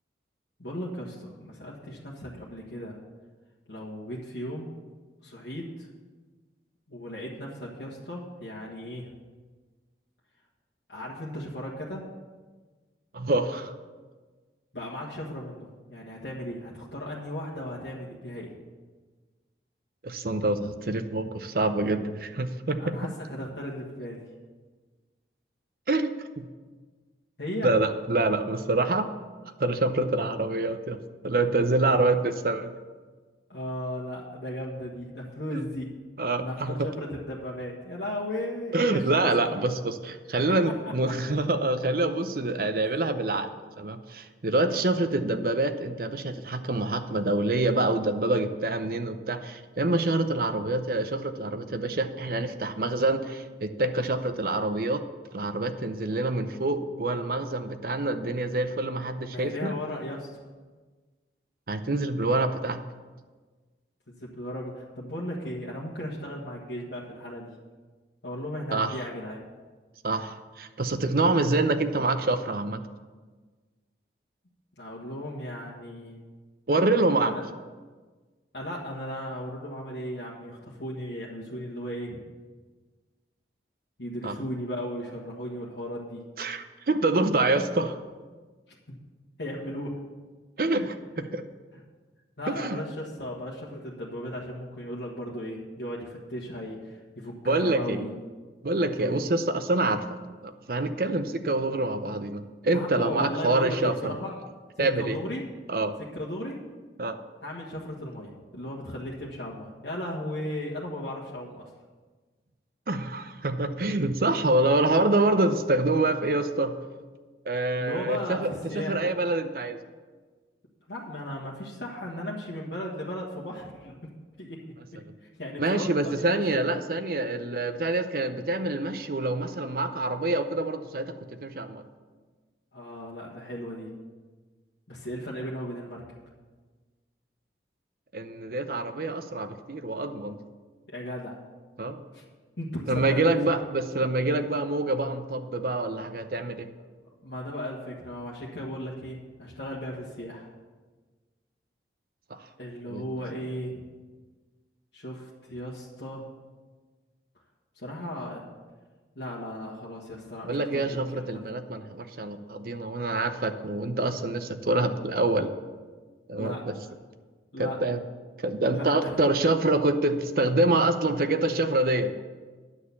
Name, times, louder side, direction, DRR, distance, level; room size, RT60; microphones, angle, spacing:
voice 1, 0.6-3.0 3.7-4.7 5.2-5.9 6.9-9.1 10.9-12.1 14.7-18.5 22.8-24.2 27.4-27.7 31.8-31.9 33.5-35.9 36.4-39.6 59.3-60.4 64.1-67.5 68.2-69.4 74.8-76.2 77.2-77.4 78.5-82.2 84.0-86.2 88.9-89.0 89.4-90.0 90.7-90.9 91.3-91.4 91.7-91.8 92.4-98.2 99.0-99.2 102.7-104.4 104.8-105.4 106.0-106.6 107.4-111.7 117.8-119.1 120.9-123.9 124.4-124.6 125.2-126.4 132.7-133.9 134.9-136.0 140.9-141.4 142.1-142.2 142.6-143.5 147.2-150.5 152.6-153.8 154.9-156.3 157.7-158.4 159.1-161.4 166.4-166.7 167.5-167.8 168.7-169.1, left 1 dB, 75° left, -4 dB, 1.4 m, -36 dB
voice 2, 13.1-13.7 20.0-23.0 25.9-26.1 26.4-26.5 27.6-29.1 29.6-31.0 31.2-32.7 35.5-35.6 36.2-36.7 38.7-43.5 43.8-55.0 55.3-59.7 61.7-62.8 68.7-68.9 70.0-72.8 76.7-77.3 84.2-84.4 86.4-88.0 90.6-91.4 92.5-92.8 97.5-98.0 98.6-100.0 100.4-104.1 104.8-105.2 105.7-105.9 107.0-107.2 112.9-116.8 117.5-118.5 118.9-119.8 125.1-125.2 125.6-131.1 131.4-131.8 138.1-140.4 141.8-142.0 142.9-146.7 152.3-152.4 152.9-153.0 160.5-165.5 166.3-166.7 167.6-168.0 168.4-172.1, right 2 dB, 50° right, 9 dB, 0.7 m, -26 dB
9.8 x 6.5 x 7.0 m, 1.4 s
head